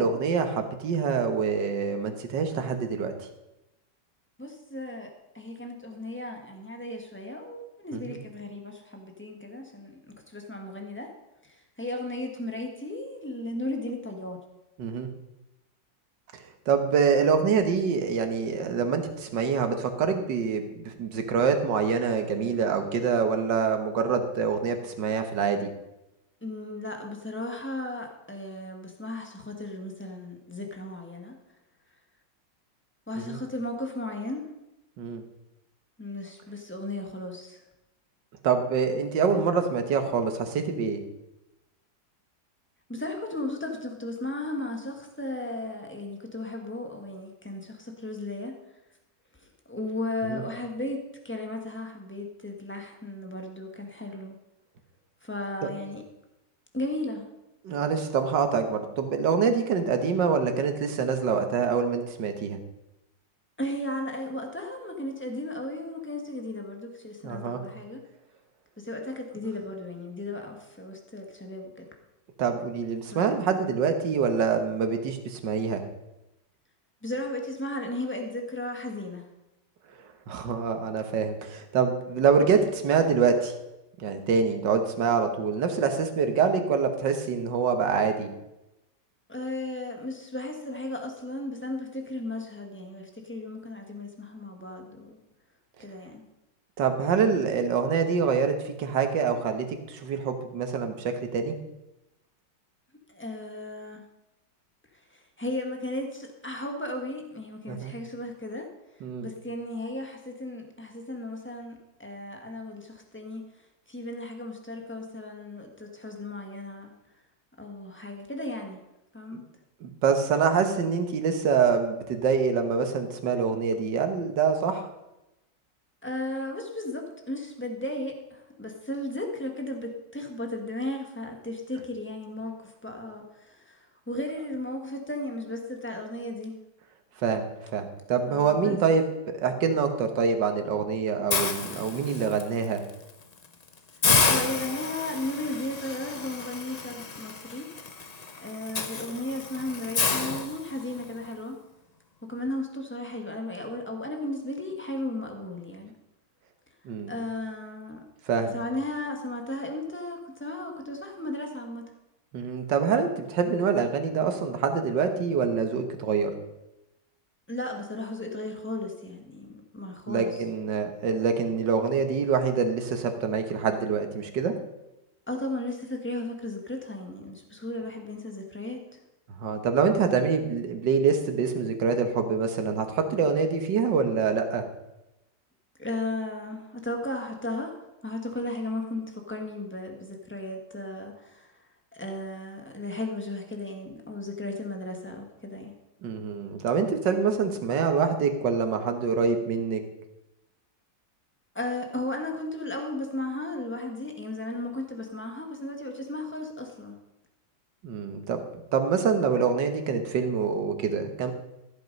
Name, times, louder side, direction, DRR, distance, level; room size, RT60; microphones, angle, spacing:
voice 1, 0.0-3.1 7.9-8.2 14.8-15.1 16.7-25.7 33.2-33.4 35.0-35.2 38.4-41.0 50.3-50.4 55.6-55.7 57.6-62.6 67.2-67.6 72.4-75.8 80.3-83.5 84.0-88.3 96.8-101.6 107.7-107.9 109.0-109.3 119.8-124.9 137.2-142.8 156.9-157.1 158.3-158.5 162.3-166.3 170.1-174.5 179.4-184.6 196.0-199.8 207.8-211.3, right 6 dB, 75° right, 7 dB, 1.8 m, -25 dB
voice 2, 4.4-11.1 11.4-14.4 26.4-31.4 33.1-34.5 36.0-37.6 42.9-48.6 49.4-54.4 55.2-56.0 56.7-57.3 63.6-68.0 68.8-71.9 73.1-73.5 77.0-79.3 89.3-95.2 95.8-96.2 103.1-104.1 105.1-108.7 109.2-113.4 113.9-116.9 117.6-118.8 119.1-119.5 126.0-136.6 138.3-138.8 144.3-147.7 148.4-151.6 152.2-155.9 157.1-158.0 158.5-161.9 167.5-170.4 175.3-178.8 185.8-191.5 191.9-195.7 201.5-207.0, left 1 dB, 5° left, 3 dB, 1.4 m, -35 dB
Hiss, 141.3-142.4 142.9-143.1 143.4-143.5 144.0-151.1, left 4 dB, 50° left, 0.4 m, -29 dB
14.5 x 8.0 x 5.3 m, 0.93 s
omnidirectional pair, 2.0 m